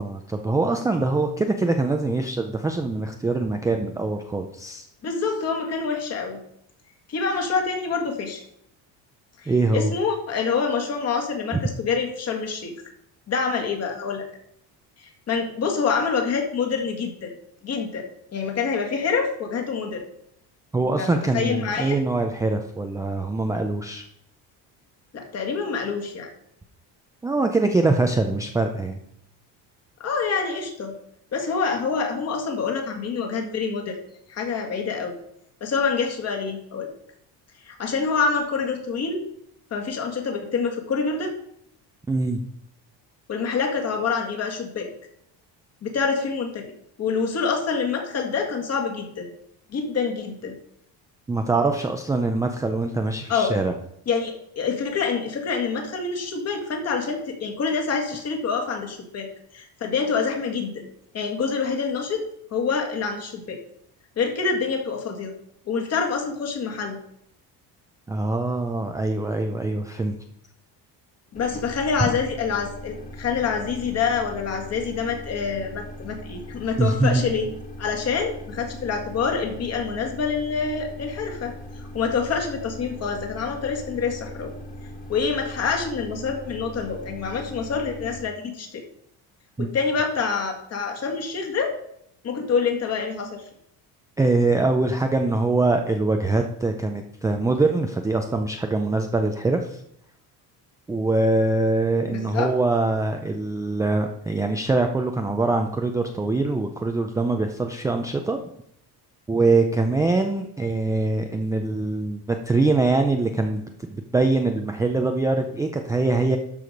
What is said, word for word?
آه، طب هو أصلا ده هو كده كده كان لازم يفشل، ده فشل من اختيار المكان من الأول خالص. بالظبط، هو مكان وحش قوي. في بقى مشروع تاني برضه فاشل، ايه هو؟ اسمه اللي هو مشروع معاصر لمركز تجاري في شرم الشيخ. ده عمل ايه بقى؟ هقول لك. من بص، هو عمل واجهات مودرن جدا جدا، يعني مكان هيبقى فيه حرف واجهاته مودرن. هو انت أصلا كان متخيل من معايا؟ أي نوع الحرف ولا هما ما قالوش؟ لا تقريبا ما قالوش يعني. هو كده كده فشل، مش فارقة يعني. اه يعني قشطه. بس هو هو هم اصلا بقول لك عاملين واجهات فيري مودرن، حاجه بعيده قوي. بس هو ما نجحش بقى ليه؟ هقول لك. عشان هو عمل كوريدور طويل، فمفيش انشطه بتتم في الكوريدور ده. امم. والمحلات كانت عباره عن ايه بقى؟ شباك بتعرض فيه المنتجات، والوصول اصلا للمدخل ده كان صعب جدا جدا جدا. ما تعرفش أصلا المدخل وأنت ماشي في اه الشارع. يعني الفكره ان الفكره ان المدخل من الشباك، فانت علشان ت... يعني كل الناس عايزه تشتري تبقى واقفه عند الشباك، فالدنيا بتبقى زحمه جدا. يعني الجزء الوحيد النشط هو اللي عند الشباك، غير كده الدنيا بتبقى فاضيه ومش بتعرف اصلا تخش المحل. آه، أيوه أيوه أيوه، فهمت. بس فخان العزازي العز... خان العزيزي ده ولا العزازي ده مت... آه، مت... مت... ايه ما توفقش ليه؟ علشان ما خدش في الاعتبار البيئه المناسبه لل... للحرفه، وما توفقش في التصميم خالص. ده كان عمل طريق اسكندريه الصحراوي، وايه ما تحققش من المسار من نقطه لنقطه، يعني ما عملش مسار للناس اللي هتيجي تشتري. والتاني بقى بتاع بتاع شرم الشيخ ده، ممكن تقول لي انت بقى ايه اللي حصل فيه؟ آه، أول حاجة إن هو الواجهات كانت مودرن، فدي أصلا مش حاجة مناسبة للحرف. وإن هو بالظبط. ال... يعني الشارع كله كان عبارة عن كوريدور طويل، والكوريدور ده ما بيحصلش فيه أنشطة. وكمان آه، إن الفاترينا يعني اللي كانت بت- بتبين المحل ده بيعرض إيه، كانت هي هي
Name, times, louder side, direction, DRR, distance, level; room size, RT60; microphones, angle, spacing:
voice 1, 0.0-4.8 9.5-9.9 11.5-11.6 20.7-24.0 27.2-29.0 42.1-42.4 51.3-53.7 68.1-70.2 72.0-72.1 76.8-77.2 89.6-89.7 94.2-99.8 100.9-108.4 109.3-116.4, right 3 dB, 10° right, 4 dB, 0.4 m, -23 dB
voice 2, 5.0-6.4 7.1-8.4 9.4-12.7 13.3-14.2 15.0-17.3 17.6-18.1 18.3-20.1 21.0-22.0 25.1-26.3 30.0-30.9 31.3-34.0 34.3-35.1 35.6-36.9 37.6-39.2 39.7-41.4 43.3-44.9 45.8-46.6 47.0-49.3 49.7-50.6 53.3-53.5 54.1-60.8 61.1-62.2 62.5-63.6 64.2-65.3 65.7-67.0 71.3-77.5 77.8-84.5 85.1-88.8 89.6-91.7 92.2-93.4 102.1-102.5, left 5 dB, 40° left, 2 dB, 1.9 m, -26 dB
sound 1, 71.3-88.2, equal, 20° left, 1.4 m, -39 dB
12.5 x 4.9 x 5.2 m, 0.73 s
cardioid pair, 165°, 41 cm